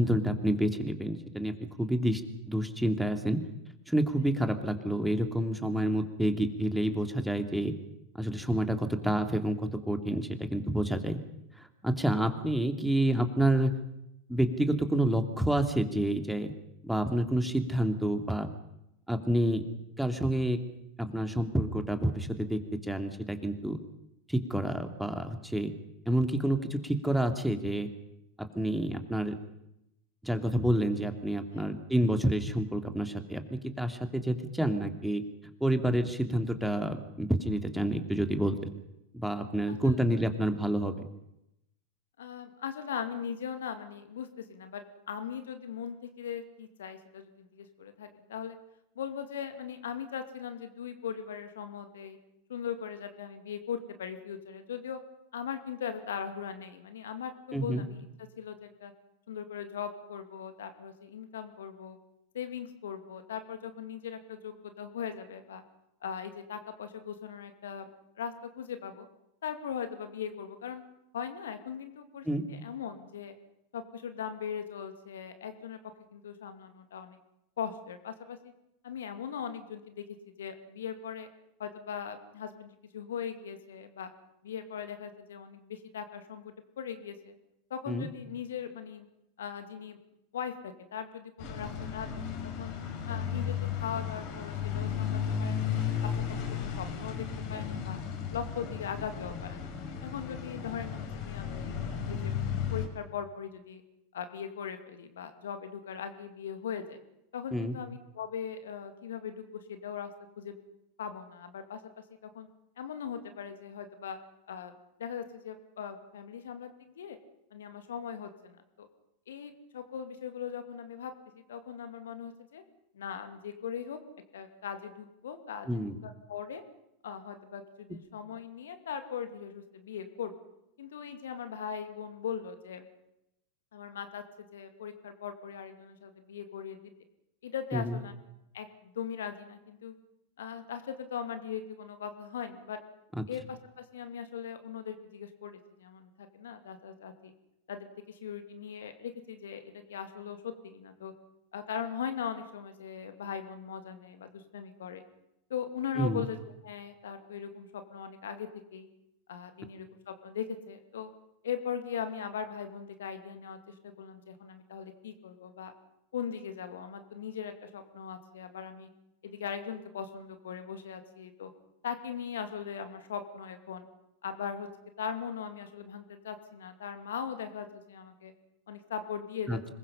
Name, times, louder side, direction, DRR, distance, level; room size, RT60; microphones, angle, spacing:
voice 1, 0.0-2.2 2.5-3.4 3.9-7.7 8.1-11.2 11.6-13.8 14.3-16.5 16.8-18.5 19.1-19.6 20.0-23.8 24.3-25.7 26.1-27.9 28.4-29.4 30.2-35.2 35.6-38.6 39.1-41.1 57.5-57.8 72.3-72.4 87.9-88.1 107.5-107.7 125.7-126.0 137.7-138.0 143.1-143.2 156.0-156.2 179.5-179.6, right 1 dB, ahead, 6 dB, 2.7 m, -29 dB
voice 2, 39.7-40.0 42.2-48.6 49.0-52.2 52.5-55.0 55.3-58.1 58.4-58.9 59.3-62.0 62.3-65.6 66.0-67.9 68.2-69.1 69.4-70.8 71.1-73.3 73.7-75.8 76.1-77.2 77.6-78.5 78.8-80.0 80.4-81.3 81.6-84.1 84.4-87.3 87.7-89.1 89.4-90.0 90.3-92.7 93.1-95.7 96.0-98.0 98.3-99.7 100.0-101.8 102.0-102.3 102.7-103.8 104.1-107.0 107.3-110.5 111.0-111.8 112.2-112.5 112.8-114.2 114.5-114.7 115.0-117.2 117.5-118.9 119.3-121.1 121.5-122.6 122.9-124.0 124.3-126.6 127.0-130.3 130.8-132.8 133.7-136.8 137.4-138.1 138.5-139.9 140.4-142.8 143.3-147.3 147.7-151.1 151.5-155.0 155.5-156.4 156.6-158.9 159.3-161.1 161.4-165.7 166.1-168.9 169.2-171.5 171.8-173.9 174.2-174.7 175.0-178.3 178.7-179.6, left 8 dB, 70° left, 8 dB, 2.4 m, -39 dB
sound 1, 91.4-102.9, left 8 dB, 50° left, 5.4 m, -34 dB
26.0 x 22.0 x 5.7 m, 0.82 s
figure-of-eight pair, 90°, 0 cm